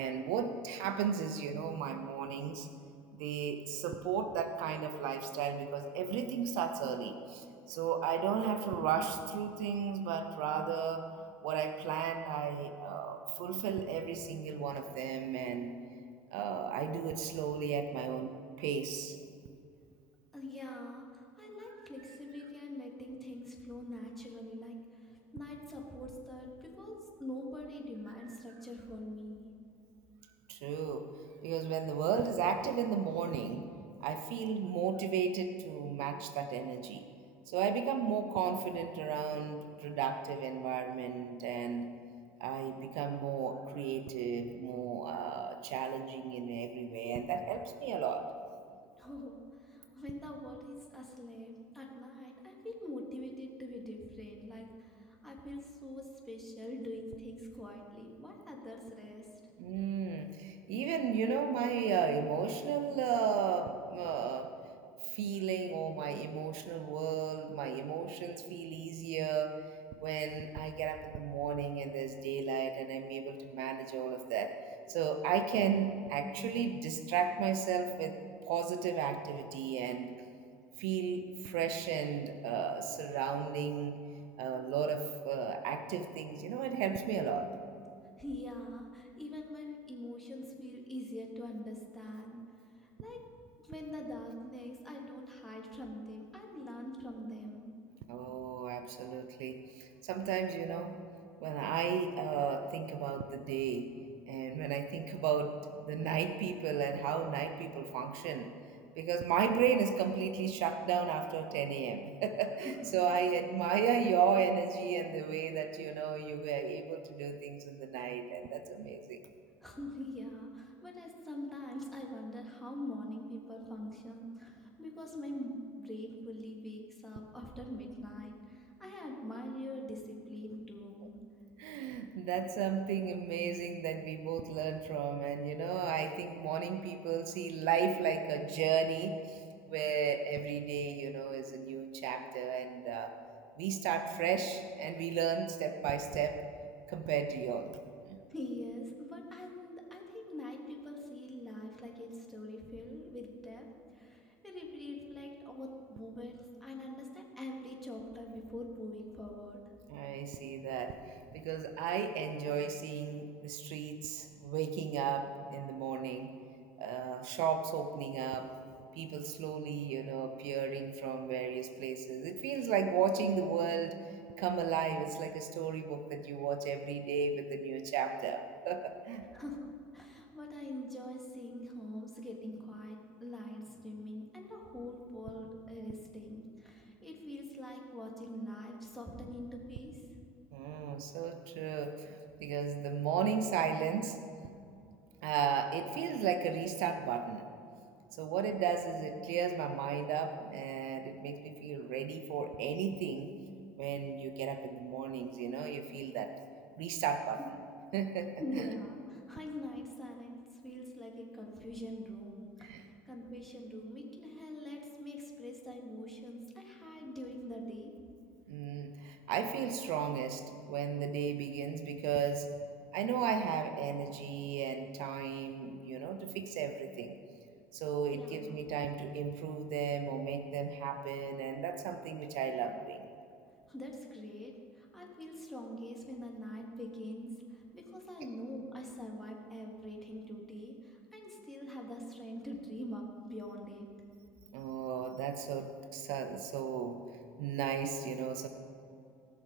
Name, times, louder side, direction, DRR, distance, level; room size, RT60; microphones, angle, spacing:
voice 1, 0.0-2.7 3.1-11.1 11.4-15.7 16.3-19.2 30.5-31.0 31.4-33.7 34.0-37.0 37.5-41.9 42.4-48.3 59.6-64.5 65.0-69.5 70.0-78.2 78.4-80.1 80.8-84.0 84.4-87.5 98.1-101.0 101.4-103.9 104.3-108.5 109.0-119.2 131.6-143.1 143.6-146.3 146.9-147.7 148.1-148.2 159.9-166.3 166.8-168.5 168.9-174.0 174.4-179.3 190.5-194.2 195.2-197.4 198.1-203.3 203.8-206.3 206.8-207.4 207.9-208.6 212.6-212.8 218.5-222.5 222.9-227.1 227.7-233.1 244.5-247.0 247.4-248.5, right 7 dB, 75° right, 9 dB, 0.7 m, -34 dB
voice 2, 20.3-29.5 49.0-59.3 88.2-92.4 92.7-93.2 93.6-97.7 113.2-113.3 119.6-131.1 148.3-159.6 179.3-190.0 207.4-207.5 208.4-217.9 228.0-228.6 233.7-243.9, left 1 dB, ahead, -2 dB, 3.0 m, -44 dB
19.0 x 6.7 x 5.1 m, 2.5 s
supercardioid pair, 85°, 7 cm